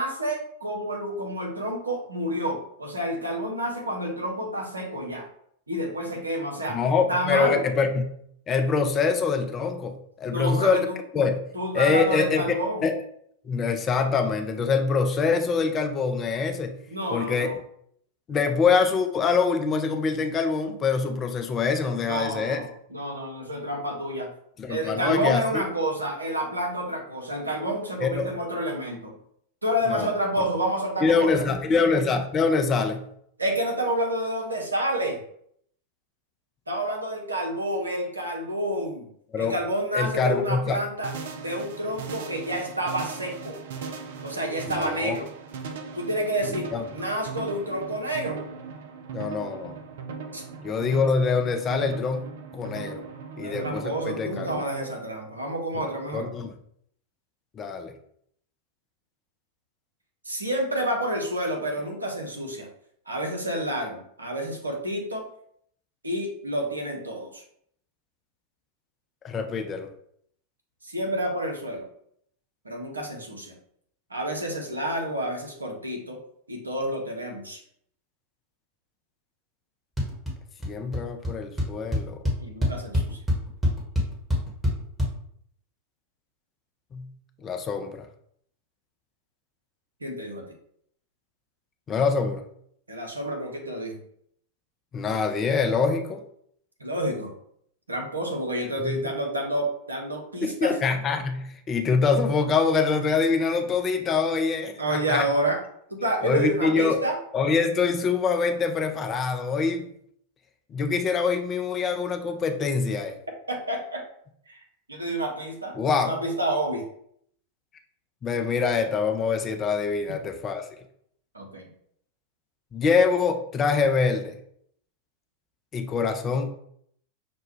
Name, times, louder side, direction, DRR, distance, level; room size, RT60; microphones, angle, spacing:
voice 1, 0.0-5.2 5.7-6.8 7.1-7.6 10.3-10.8 11.5-12.8 16.9-17.6 22.0-24.3 24.7-29.1 29.6-31.3 33.4-35.2 36.7-39.1 39.4-41.1 41.4-43.6 44.2-45.3 45.9-48.4 50.3-50.4 52.8-53.1 53.4-56.3 60.3-62.7 63.1-65.2 66.0-67.4 70.8-71.8 72.6-73.5 74.1-76.2 76.5-77.6 82.4-83.2 90.0-90.5 92.9-94.0 96.8-97.3 97.9-100.7 104.8-105.6 105.9-107.2 113.5-114.0 114.5-114.6 114.9-115.7 116.0-116.9 121.3-121.7, right 1 dB, 80° right, 2 dB, 0.8 m, -29 dB
voice 2, 6.7-8.0 8.5-10.9 11.1-11.4 11.7-12.5 12.8-13.0 13.4-16.7 17.1-17.5 18.3-22.6 24.6-25.6 28.0-28.3 29.9-30.1 31.0-33.0 39.3-39.6 39.9-40.8 44.7-45.2 46.5-46.8 49.1-49.8 50.6-52.2 52.5-53.0 53.4-54.5 55.7-55.8 56.1-56.5 57.6-57.9 69.2-69.9 80.7-82.2 86.9-87.1 87.4-88.1 91.9-92.4 94.9-96.2 98.8-99.0 100.4-105.3 106.2-107.0 107.3-109.9 110.7-113.2 115.8-116.1 118.2-120.6 122.7-124.4 125.7-126.5, left 5 dB, 25° left, 5 dB, 0.5 m, -24 dB
sound 1, 41.0-54.7, right 5 dB, 55° right, 0.4 m, -38 dB
sound 2, 80.0-80.3 80.6-81.0 81.2-81.3 81.6-85.1, left 1 dB, 5° right, 1.1 m, -25 dB
5.9 x 2.2 x 3.1 m, 0.68 s
figure-of-eight pair, 90°, 0 cm